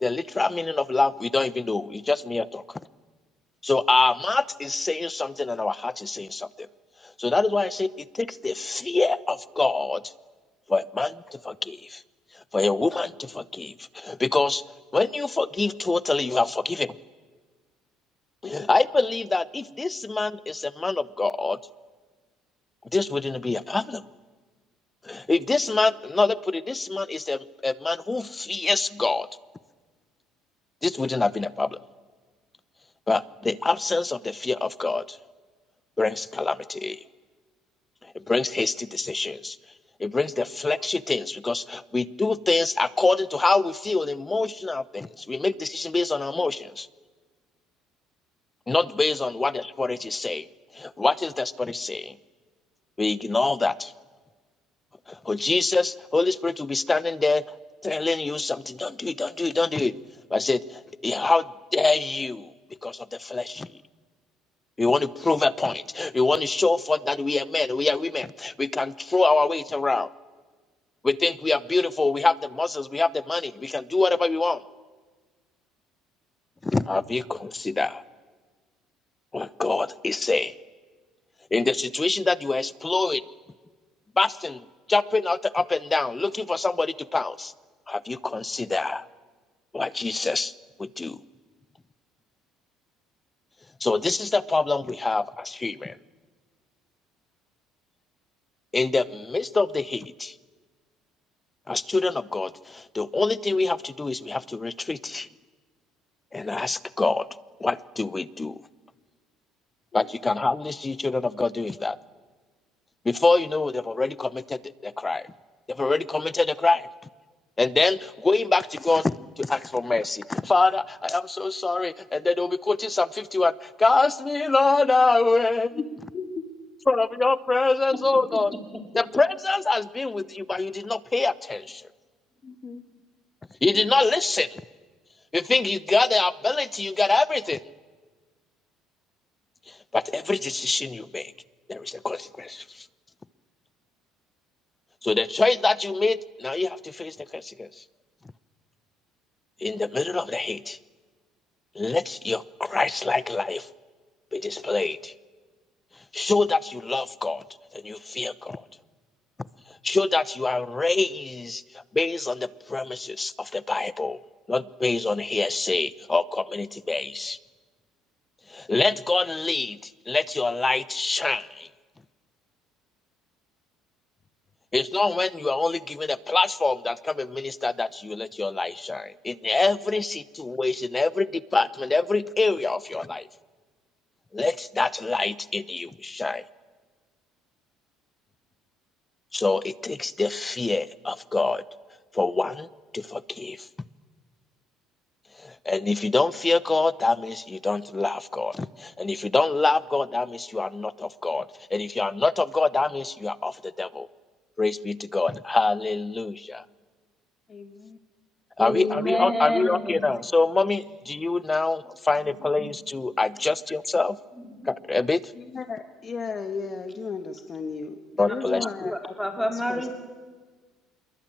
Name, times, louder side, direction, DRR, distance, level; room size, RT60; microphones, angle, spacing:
voice 1, 0.0-2.6 3.6-6.7 7.0-10.1 10.7-12.0 12.5-14.6 14.9-17.0 18.4-21.6 22.9-23.8 25.0-29.3 30.8-31.8 33.1-35.2 36.0-37.0 38.0-39.6 40.0-46.9 48.7-50.5 50.7-52.2 53.0-53.9 55.1-57.4 57.8-59.9 60.3-62.5 62.8-63.7 64.8-70.1 71.0-74.6 76.6-78.0 79.3-80.5 81.5-83.2 84.2-87.5 87.9-89.1 89.7-90.5 90.8-91.2 93.8-96.0 98.7-100.3 101.7-105.3 106.3-107.3 107.6-108.6 109.9-112.0 113.0-115.3 115.7-116.8 117.6-125.8 126.9-128.5 128.9-131.9 133.6-134.6 135.3-137.6 139.7-141.3 141.7-142.9 145.0-147.8 149.6-150.8 151.7-153.7 154.3-155.1 156.1-157.4 157.7-158.6 159.8-164.2 164.5-167.4 168.5-171.7 174.7-183.3 184.3-186.4 189.3-191.6 192.1-192.7 192.9-193.7 195.4-204.1 204.6-206.6 208.6-214.2 214.7-215.3 218.2-218.9, left 3 dB, 15° left, 18 dB, 0.9 m, -25 dB
voice 2, 207.5-208.0 215.5-219.1, left 5 dB, 35° left, 7 dB, 1.8 m, -34 dB
voice 3, 208.6-210.0 211.8-211.9 212.6-212.7 214.4-214.7 218.6-219.9, equal, ahead, 3 dB, 4.3 m, -29 dB
27.0 x 22.5 x 9.1 m, 1.4 s
cardioid pair, 110°, 0 cm